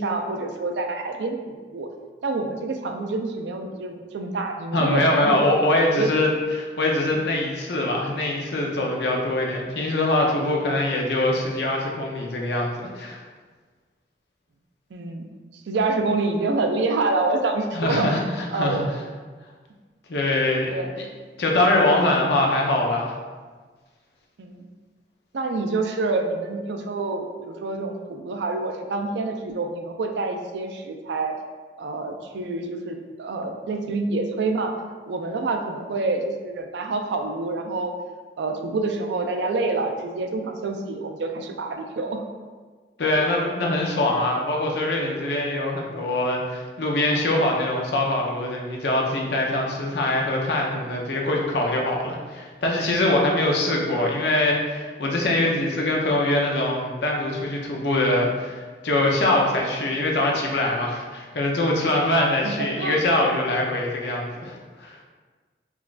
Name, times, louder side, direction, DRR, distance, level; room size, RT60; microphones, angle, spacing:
voice 1, 0.0-1.9 2.2-5.4 5.9-6.1 14.9-15.3 15.7-18.1 18.5-18.9 20.7-20.9 24.4-24.7 25.3-31.3 31.8-34.7 35.1-37.9 38.4-42.2 62.4-63.0, right 3 dB, 85° right, 4 dB, 0.4 m, -27 dB
voice 2, 4.7-13.2 17.7-18.8 20.1-20.8 21.4-23.1 43.0-58.6 58.8-65.0, left 1 dB, 75° left, -1 dB, 0.6 m, -23 dB
5.6 x 2.3 x 2.4 m, 1.4 s
head